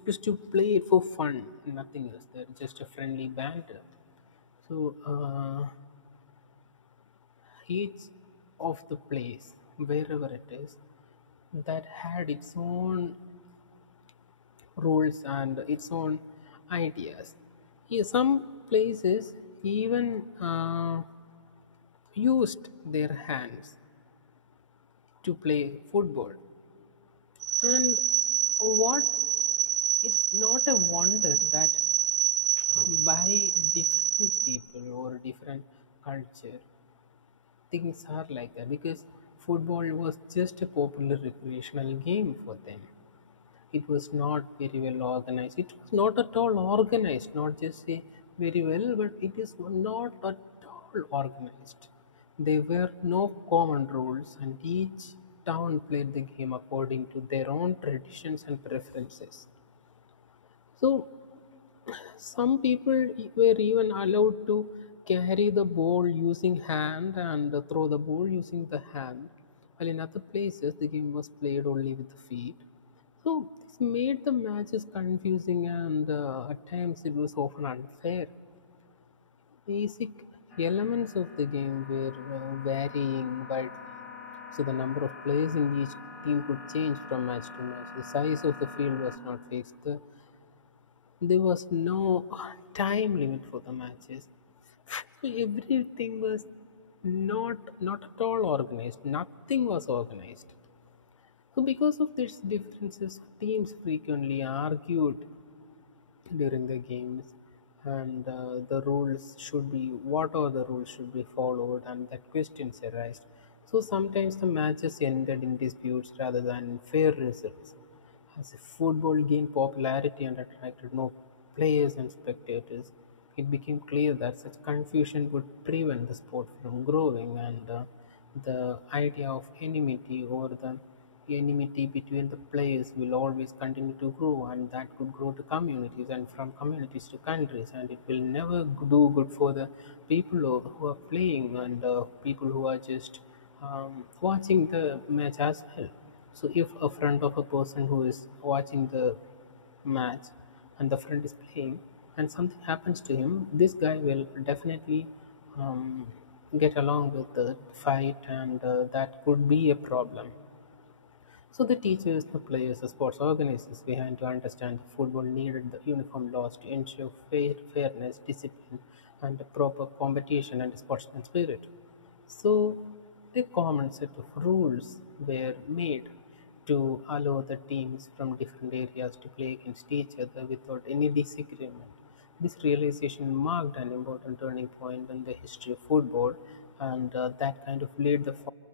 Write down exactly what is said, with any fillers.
Just to play it for fun, nothing else. They're just a friendly banter. So uh, each of the place, wherever it is, that had its own rules and its own ideas. Yeah, some places even uh, used their hands to play football. And what it's not a wonder that by different people or different culture things are like that, because football was just a popular recreational game for them. It was not very well organized. It was not at all organized, not just say very well, but it is not at all organized. There were no common rules, and each town played the game according to their own traditions and preferences. So some people e- were even allowed to carry the ball using hand and throw the ball using the hand, while in other places the game was played only with the feet. So this made the matches confusing, and uh, at times it was often unfair. Basic elements of the game were uh, varying widely, so the number of players in each team could change from match to match. The size of the field was not fixed. The there was no time limit for the matches. Everything was not not at all organized. Nothing was organized. So because of these differences, teams frequently argued during the games, and uh, the rules should be what are the rules should be followed, and that questions arise. So sometimes the matches ended in disputes rather than in fair results. As football gained popularity and attracted more players and spectators, it became clear that such confusion would prevent the sport from growing, and uh, the idea of enmity or the enmity between the players will always continue to grow, and that could grow to communities and from communities to countries, and it will never do good for the people who who are playing, and uh, people who are just um, watching the match as well. So if a friend of a person who is watching the match and the friend is playing and something happens to him, this guy will definitely um, get along with the fight, and uh, that could be a problem. So the teachers, the players, the sports organizers behind to understand the football needed the uniform laws to ensure fair, fairness, discipline, and a proper competition and sportsman spirit. So a common set of rules were made to allow the teams from different areas to play against each other without any disagreement. This realization marked an important turning point in the history of football, and uh, that kind of laid the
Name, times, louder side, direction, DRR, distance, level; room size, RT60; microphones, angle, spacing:
voice 1, 0.1-3.8 4.7-5.7 7.5-8.1 8.6-9.4 9.8-10.7 11.5-13.2 14.8-16.2 16.5-17.3 17.9-19.3 19.6-21.1 22.2-23.7 25.2-26.4 27.6-28.0 28.6-29.1 30.0-31.7 32.6-33.9 34.2-35.6 36.0-36.6 37.7-39.0 39.5-42.9 43.7-48.0 48.4-51.6 52.4-55.1 55.5-59.4 60.8-61.1 61.9-69.3 69.8-72.5 73.2-73.5 73.8-78.3 79.7-80.1 80.6-83.7 84.6-85.9 86.2-90.0 91.2-94.2 94.9-96.5 97.0-100.4 101.6-105.2 106.3-107.2 107.8-113.2 113.7-117.5 118.3-121.1 121.6-122.8 123.4-127.9 128.3-130.8 131.3-143.1 143.6-145.9 146.3-149.2 149.8-150.2 150.8-151.8 152.2-155.1 155.5-156.2 156.5-160.3 161.5-168.8 169.2-171.6 172.4-172.9 173.3-176.0 176.7-181.9 182.4-188.5, left 7 dB, 85° left, 20 dB, 0.5 m, -29 dB
sound 1, 27.4-34.6, right 11 dB, 70° right, 0.6 m, -26 dB
sound 2, 80.5-89.2, left 4 dB, 5° left, 0.6 m, -44 dB
28.0 x 23.5 x 6.4 m, 2.6 s
hypercardioid pair, 170°, 16 cm